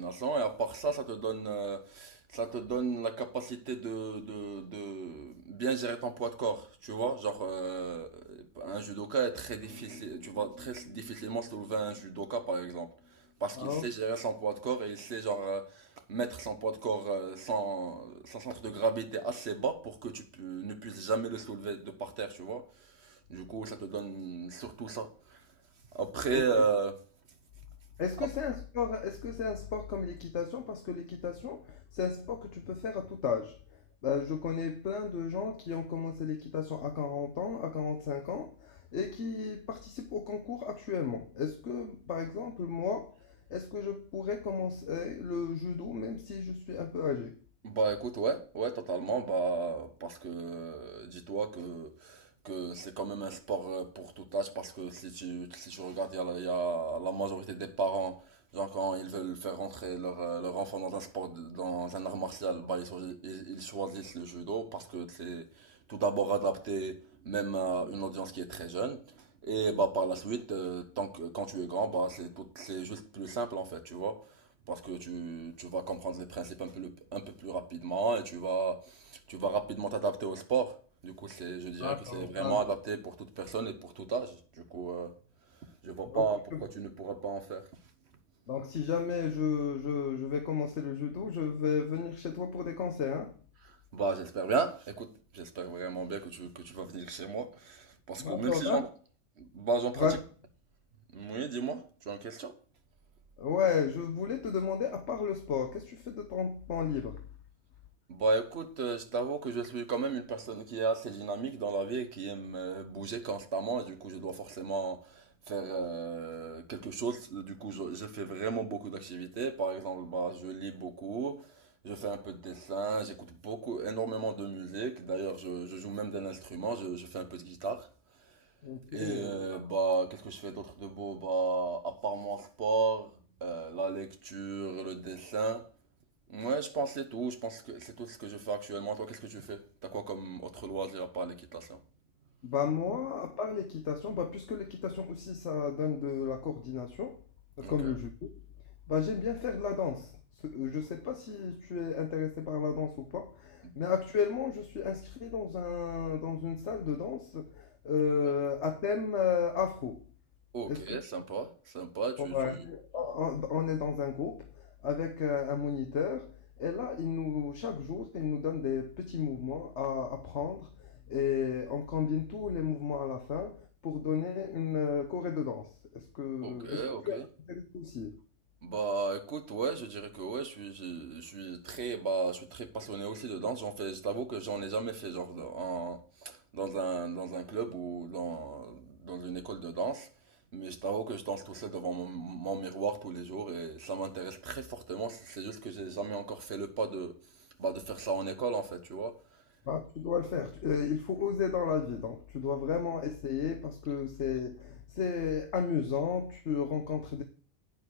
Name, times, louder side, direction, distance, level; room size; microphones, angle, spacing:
voice 1, 0.0-12.9 13.4-22.7 23.0-25.4 25.9-27.0 28.2-28.3 47.6-74.2 74.7-80.8 81.0-85.1 85.8-87.7 93.9-98.9 99.4-100.1 101.1-102.6 108.1-127.9 128.9-133.1 133.4-135.7 136.3-141.8 147.6-147.9 153.6-153.7 160.5-162.6 176.4-177.2 178.6-190.1 190.5-197.2 197.6-199.2, right 4 dB, 65° right, 1.4 m, -35 dB
sound 1, 9.6-14.2, left 2 dB, 90° right, 1.7 m, -54 dB
voice 2, 13.6-13.9 26.3-26.4 28.0-33.6 34.0-47.3 81.8-82.6 86.0-86.2 86.5-86.6 88.5-93.4 98.2-98.9 100.0-100.2 103.4-107.2 128.6-129.4 142.4-147.2 147.6-148.3 148.9-160.0 160.7-161.0 162.2-177.2 177.5-178.2 199.7-207.2, left 7 dB, 70° left, 1.2 m, -33 dB
9.3 x 7.0 x 4.7 m
omnidirectional pair, 1.2 m